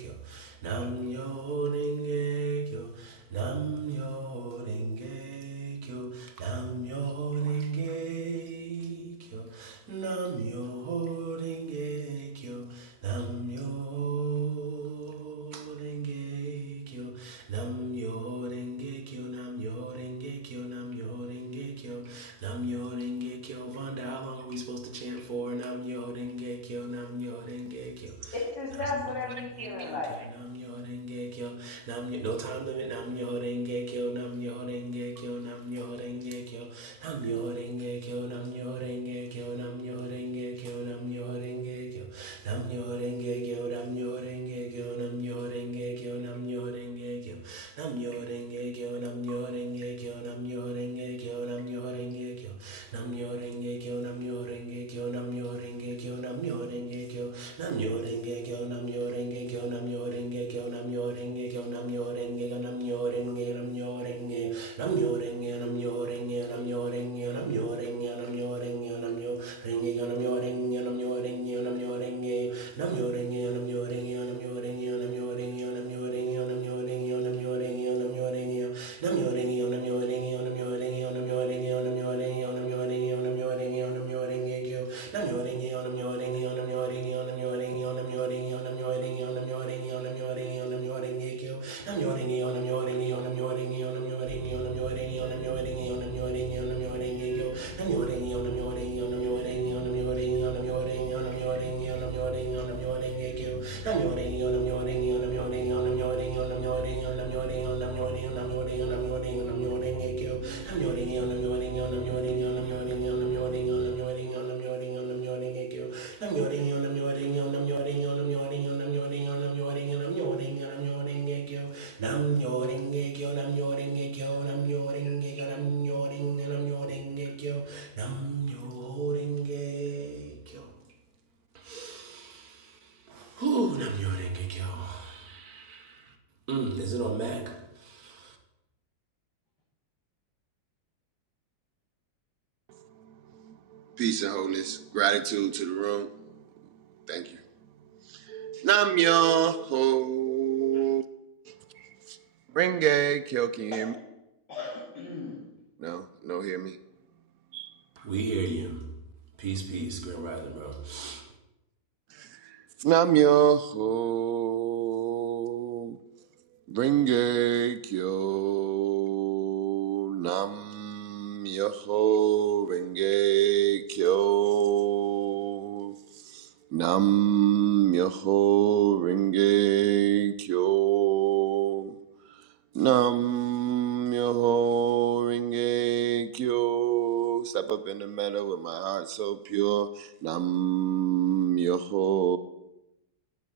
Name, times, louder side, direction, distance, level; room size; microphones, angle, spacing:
voice 1, 0.0-28.3 28.7-130.8 131.5-136.2 136.5-138.4 158.0-158.9 159.4-161.3, right 4 dB, 55° right, 1.6 m, -33 dB
voice 2, 28.3-30.1 154.5-155.4, left 3 dB, 60° left, 2.8 m, -34 dB
sound 1, 94.3-113.9, left 1 dB, 10° right, 2.3 m, -40 dB
voice 3, 143.4-146.4 147.1-147.4 148.1-151.0 151.5-152.2 152.5-153.9 155.8-156.8 157.5-157.7 162.1-166.0 166.7-176.0 176.2-182.0 182.7-192.4, right 11 dB, 85° right, 0.7 m, -26 dB
10.0 x 10.0 x 5.3 m
omnidirectional pair, 2.1 m